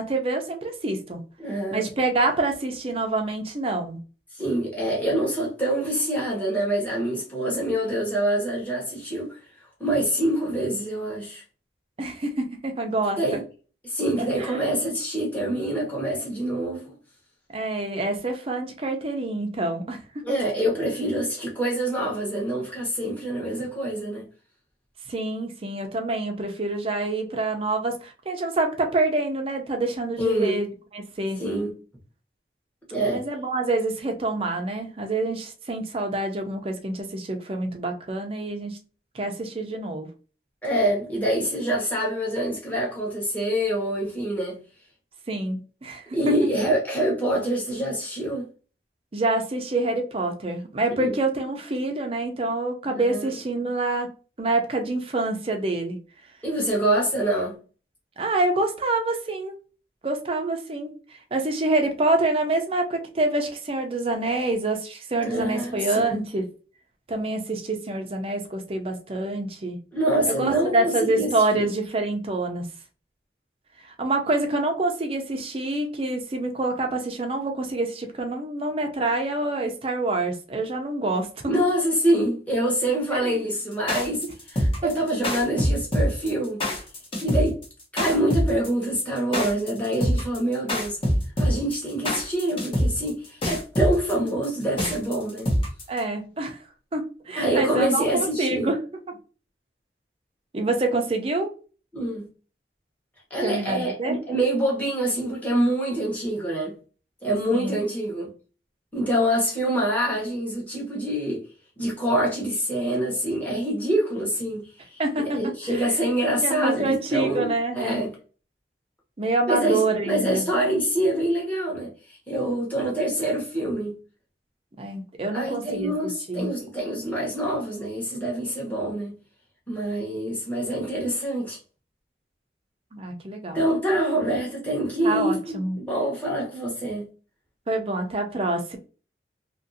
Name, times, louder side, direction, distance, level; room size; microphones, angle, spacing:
voice 1, 0.0-1.2 1.7-4.0 12.0-13.4 14.4-14.7 17.5-20.2 25.1-30.7 30.9-31.4 33.1-38.8 39.1-40.1 45.3-46.4 49.1-54.1 54.4-56.0 58.2-59.6 60.0-66.5 67.1-69.8 70.3-72.7 73.8-81.5 83.1-83.4 84.8-84.9 95.9-96.6 96.9-98.8 99.1-99.2 100.5-101.5 103.4-104.2 107.5-107.8 115.0-116.0 116.4-118.0 119.2-120.5 124.8-126.5 132.9-133.6 135.0-135.8 137.7-138.8, right 2 dB, 35° right, 0.5 m, -26 dB
voice 2, 1.4-1.9 4.4-9.4 9.8-11.4 13.2-13.4 13.8-16.9 20.2-24.3 30.2-30.6 31.4-31.8 32.9-33.3 40.6-44.6 46.1-48.5 51.0-51.1 53.1-53.3 56.4-57.6 65.2-66.2 69.9-71.7 81.5-84.2 84.5-86.6 87.2-87.6 87.9-91.0 91.4-95.5 97.4-98.7 101.9-102.3 103.3-106.7 107.2-108.3 108.9-111.4 111.8-114.9 115.2-117.5 117.7-118.1 119.5-124.0 125.3-129.2 129.7-131.6 133.5-137.1, right 1 dB, 10° left, 1.0 m, -25 dB
sound 1, 83.7-96.0, equal, 30° left, 1.0 m, -24 dB
2.8 x 2.6 x 2.6 m
head